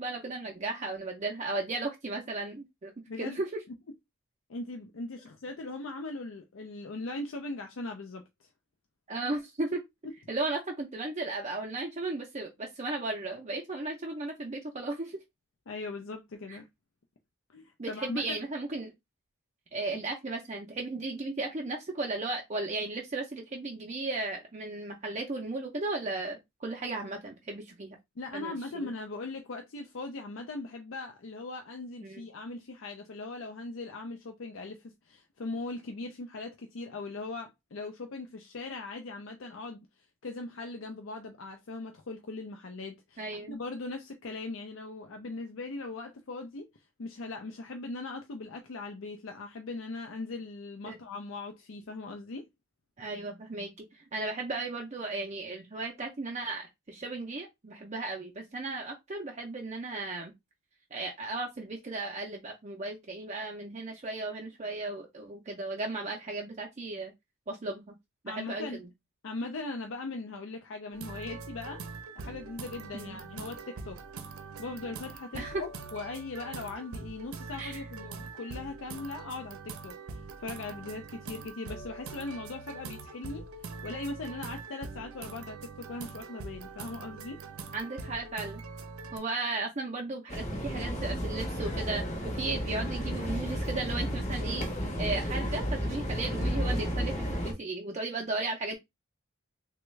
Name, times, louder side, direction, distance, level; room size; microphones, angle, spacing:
voice 1, 0.0-2.9 3.2-3.5 9.1-9.8 10.3-15.2 16.5-16.6 17.8-18.9 19.7-28.0 28.3-28.9 32.0-32.2 43.2-43.6 50.8-51.0 53.0-60.3 60.9-67.1 67.5-67.9 68.2-68.7 72.9-73.2 75.3-75.6 77.6-77.9 87.7-88.6 89.1-94.7 95.0-98.8, right 2 dB, 30° right, 0.5 m, -35 dB
voice 2, 3.1-3.4 4.5-8.5 10.0-10.1 15.7-16.7 17.5-18.2 28.2-52.5 68.3-68.8 69.2-71.8 72.1-74.0 74.6-87.5, left 3 dB, 65° left, 0.5 m, -40 dB
sound 1, 70.9-89.2, right 4 dB, 90° right, 0.6 m, -43 dB
sound 2, 90.3-97.5, equal, 35° left, 0.8 m, -32 dB
3.4 x 2.2 x 3.1 m
head